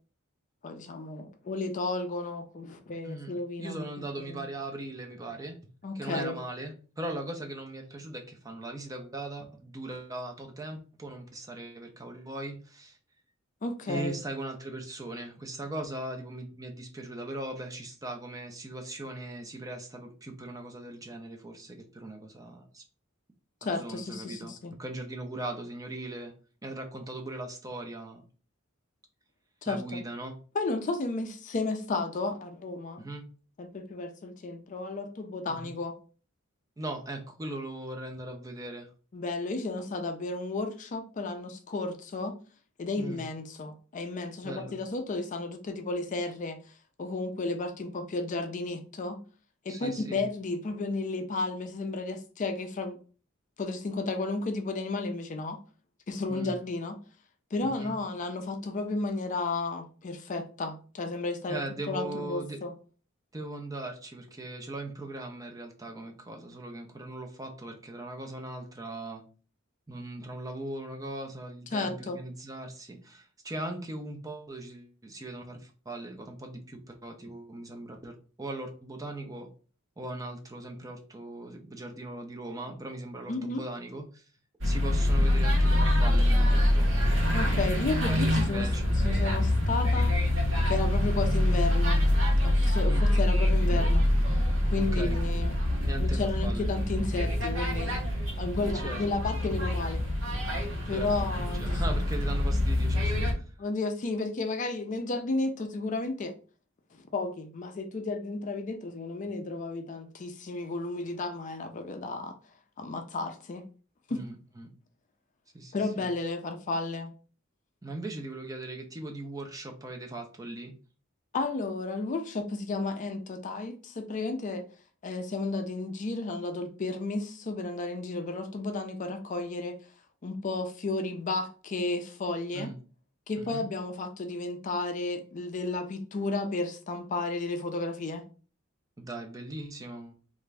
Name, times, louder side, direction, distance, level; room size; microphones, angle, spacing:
voice 1, 0.6-3.8 4.3-4.4 5.8-6.4 13.6-14.1 23.6-24.8 29.6-29.8 30.5-33.0 33.6-36.0 39.1-42.3 42.8-46.6 47.0-49.2 49.6-53.0 53.6-55.6 56.1-57.0 57.5-62.7 71.7-72.2 83.3-83.6 87.3-90.1 90.7-92.0 92.4-94.4 94.6-95.6 96.0-98.0 98.4-100.0 100.9-101.8 103.6-106.3 107.1-112.3 112.8-113.6 114.1-114.2 115.7-117.1 121.3-124.6 125.0-129.7 130.2-132.7 133.3-138.2, left 3 dB, 35° left, 0.4 m, -33 dB
voice 2, 3.0-5.6 5.9-13.0 13.9-22.8 23.6-26.3 26.6-28.2 29.7-30.4 33.0-33.2 35.5-35.7 36.8-38.9 43.0-43.2 44.4-44.8 49.7-50.2 56.3-56.5 57.6-58.0 61.5-62.6 63.3-69.2 69.9-79.5 80.0-84.3 84.6-86.9 88.1-88.8 92.9-93.1 94.7-95.2 95.8-96.7 98.6-99.0 100.9-101.3 101.6-103.2 114.1-114.7 115.5-116.1 117.8-120.7 132.5-132.8 133.4-133.7 139.0-140.1, right 2 dB, 15° right, 0.5 m, -39 dB
sound 1, 84.6-103.3, left 1 dB, 65° right, 0.9 m, -25 dB
3.4 x 2.5 x 3.2 m
head